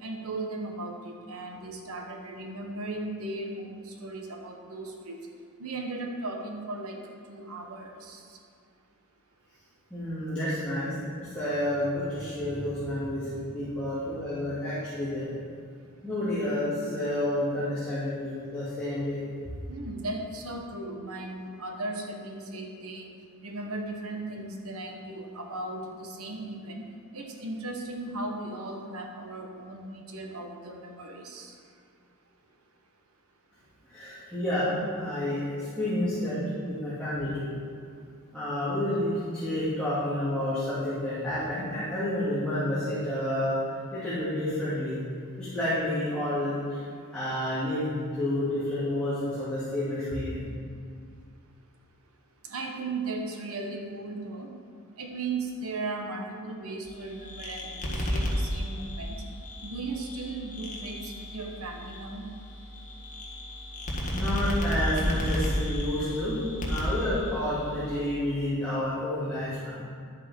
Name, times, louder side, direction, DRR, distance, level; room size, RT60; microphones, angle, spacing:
voice 1, 0.0-5.2 5.6-7.0 7.3-8.4 19.7-23.1 23.4-26.8 27.1-31.5 52.4-54.5 55.0-59.2 59.6-62.2, right 2 dB, 75° right, 2 dB, 1.2 m, -37 dB
voice 2, 9.9-13.3 13.5-15.3 16.0-19.2 33.8-36.4 36.7-37.5 38.3-43.6 43.9-45.0 45.4-46.8 47.1-47.8 48.1-50.4 64.1-69.8, left 1 dB, 5° left, -13 dB, 2.5 m, -30 dB
sound 1, 56.8-68.1, equal, 35° left, 1.6 m, -33 dB
10.5 x 7.6 x 4.4 m, 2.2 s
head